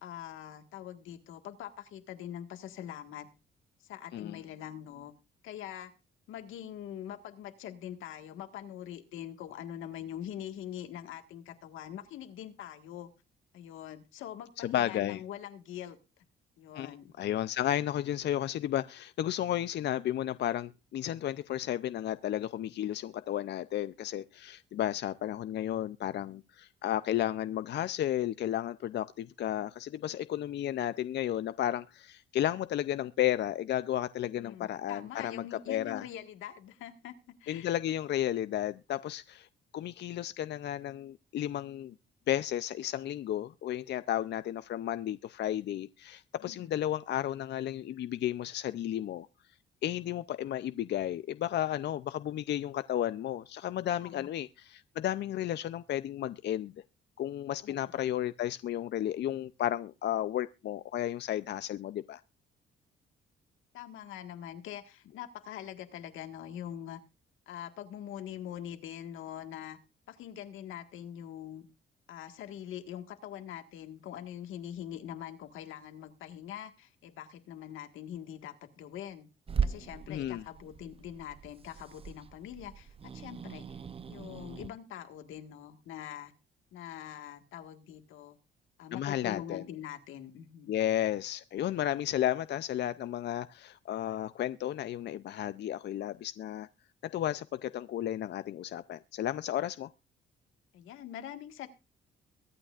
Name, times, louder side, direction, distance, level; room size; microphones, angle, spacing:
voice 1, 0.0-3.3 3.8-5.1 5.4-5.9 6.3-13.1 13.5-16.2 16.6-17.1 34.3-37.7 46.4-46.7 54.0-54.3 57.6-57.8 63.7-67.0 67.5-69.8 70.1-71.6 72.1-79.3 79.6-83.8 84.1-86.3 86.7-88.4 88.8-90.7 100.7-101.7, left 10 dB, 85° left, 1.6 m, -43 dB
voice 2, 14.6-15.2 16.7-16.9 17.2-36.0 37.5-39.5 39.7-41.9 42.3-49.3 49.8-56.7 57.2-62.2 80.1-80.4 88.9-89.6 90.7-96.7 97.1-99.9, left 12 dB, 60° left, 0.5 m, -33 dB
Growling / Hiss, 79.5-84.7, right 6 dB, 30° right, 0.6 m, -38 dB
23.0 x 8.9 x 2.4 m
cardioid pair, 90°, 20 cm